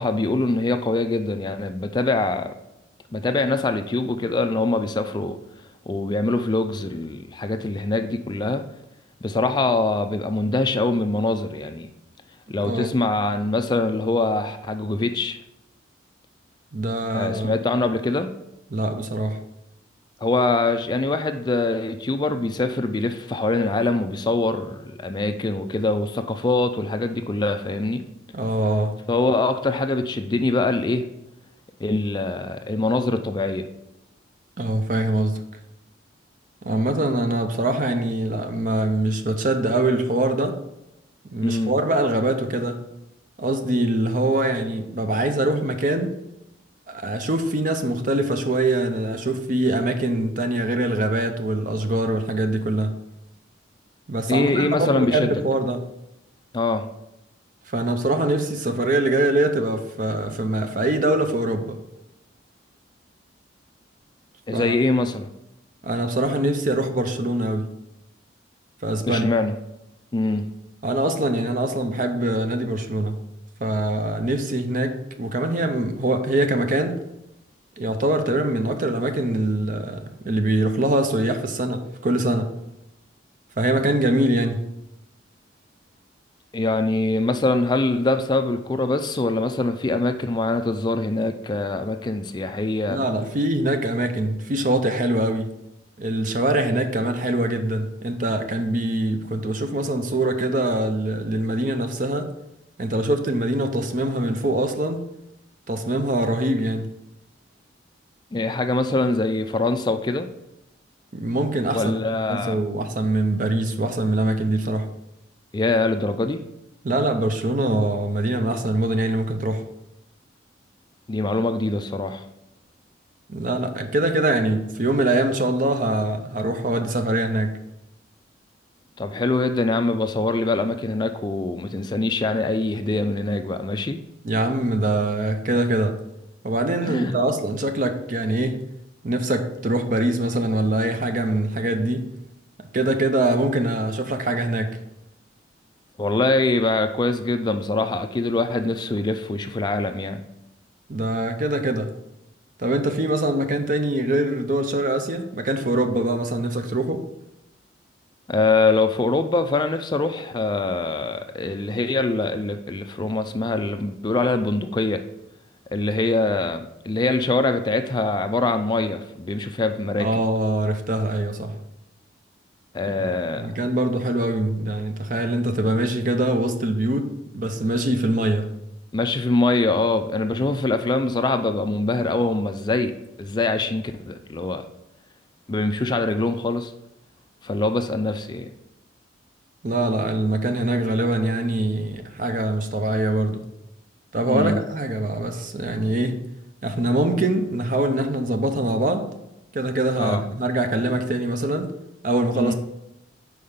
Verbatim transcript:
بيقولوا ان هي قويه جدا. يعني بتابع بتابع ناس على اليوتيوب وكده ان هم بيسافروا وبيعملوا فلوجز الحاجات اللي هناك دي كلها. بصراحه بيبقى مندهش قوي من المناظر يعني. لو اه تسمع عن مثلا اللي هو حاجوجوفيتش، آه، ده سمعت عنه قبل كده. لا بصراحة. هو ش- يعني واحد آه، يوتيوبر بيسافر بيلف حوالين العالم وبيصور الأماكن وكده والثقافات والحاجات دي كلها، فاهمني. اه فهو أكتر حاجة بتشدني بقى الإيه، ال- المناظر الطبيعية. اه فاهم قصدك. عامة انا بصراحة يعني لا ما مش بتشد قوي الحوار ده. مش حوار امم. بقى الغابات وكده. قصدي اللي هو يعني ببقى عايز اروح مكان اشوف فيه ناس مختلفة شوية، اشوف فيه اماكن تانية غير الغابات والاشجار والحاجات دي كلها. بس عامة إيه إيه انا برضه مثلا بحب الحوار بيشدك؟ ده. آه. فانا بصراحة نفسي السفرية اللي جاية ليا تبقى في في, م- في اي دولة في اوروبا. زي إيه مثلا؟ فانا بصراحة نفسي اروح برشلونة اوي، في اسبانيا. اشمعنى؟ امم. انا اصلا يعني انا اصلا بحب نادي برشلونة. فنفسي هناك، وكمان هي هو هي كمكان يعتبر تقريبا من اكتر الاماكن ال- اللي بيروح لها سياح في السنة، في كل سنة. فهي مكان جميل يعني. يعني مثلا هل ده بسبب الكورة بس، ولا مثلا في أماكن معينة تتزار هناك، آه، أماكن لا سياحية؟ لا، في هناك اماكن، في شواطئ حلوة قوي. الشوارع هناك كمان حلوة جدا. انت كان بي كنت بشوف مثلا صورة كده ل- للمدينة نفسها. انت لو شفت المدينة وتصميمها من فوق اصلا، تصميمها رهيب يعني. يعني حاجة مثلا زي فرنسا وكده، ممكن احسن من فرنسا ولا؟ واحسن من باريس واحسن من الاماكن دي بصراحة. يا للدرجة دي؟ لا لا، برشلونة مدينة من احسن المدن يعني اللي ممكن تروح. دي معلومة جديدة الصراحة. لا لا، كده كده يعني في يوم من الايام ان شاء الله ه- هروح اودي سفرية هناك. طب حلو جدا يا عم، بصور لي بقى الأماكن هناك وما تنسانيش يعني أي هدية من هناك بقى، ماشي؟ يا عم ده كده كده. وبعدين انت اصلا شكلك يعني ايه، نفسك تروح باريس مثلا ولا اي حاجة من الحاجات دي. كده كده ممكن اشوف لك حاجة هناك. والله يبقى كويس جدا بصراحة، أكيد الواحد نفسه يلف ويشوف العالم يعني. ده كده كده. طب انت في مثلا مكان تاني غير دول شرق اسيا، مكان في اوروبا بقى مثلا نفسك تروحه؟ آه لو في أوروبا فأنا نفسي أروح آه اللي هي اللي, اللي في روما، اسمها اللي بيقولوا عليها البندقية. اللي هي اللي هي الشوارع بتاعتها عبارة عن مية بيمشوا فيها بمراكب. اه عرفتها، ايوه صح. آه. مكان برضو حلو قوي يعني. تخيل انت تبقى ماشي كده وسط البيوت، بس ماشي في المية. ماشي في المية، اه انا بشوفها في الافلام بصراحة ببقى منبهر قوي، هم ازاي ازاي عايشين كده، اللي هو ما بيمشوش على رجلهم خالص. فاللي هو بسأل نفسي ايه. لا لا، المكان هناك غالبا يعني حاجة مش طبيعية برضو. طب هقول لك على امم. حاجة بقى، بس يعني ايه، احنا ممكن نحاول ان احنا نظبطها مع بعض. كده كده ه- اه. هرجع اكلمك تاني مثلا اول ما اخلص. امم.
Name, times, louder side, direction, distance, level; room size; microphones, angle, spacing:
voice 1, 0.0-2.5 3.1-5.4 5.9-8.6 9.2-11.9 12.5-15.4 17.1-18.3 20.2-28.0 29.1-31.1 31.8-33.7 41.4-41.7 54.3-55.4 56.5-56.9 64.5-65.3 69.1-69.6 70.1-70.5 86.5-93.0 108.3-110.3 111.7-112.6 115.5-116.4 121.1-122.3 129.0-134.0 136.8-137.1 146.0-150.2 158.3-165.0 165.7-170.2 172.7-173.5 178.9-184.6 185.5-186.7 187.4-188.5 194.3-194.6 200.0-200.2 202.3-202.5, left 2 dB, 25° left, 0.3 m, -23 dB
voice 2, 12.6-12.9 16.7-17.5 18.7-19.4 28.3-29.0 34.6-35.4 36.6-40.6 41.2-42.8 43.4-46.1 46.9-53.0 54.1-55.8 57.7-61.8 64.5-64.8 65.8-67.7 68.8-69.3 70.8-73.2 73.6-77.0 77.8-82.5 83.6-84.6 92.9-95.5 96.0-102.3 102.8-105.0 105.7-106.9 111.1-111.9 112.3-114.9 116.8-119.6 123.3-127.6 134.2-136.0 136.4-138.6 139.0-142.1 142.7-144.8 150.9-151.9 152.6-157.0 170.0-171.5 173.0-178.5 189.6-193.4 194.1-196.2 196.6-199.1 199.5-201.7 202.0-202.5, right 1 dB, 45° right, 0.6 m, -23 dB
5.1 x 4.7 x 5.5 m
head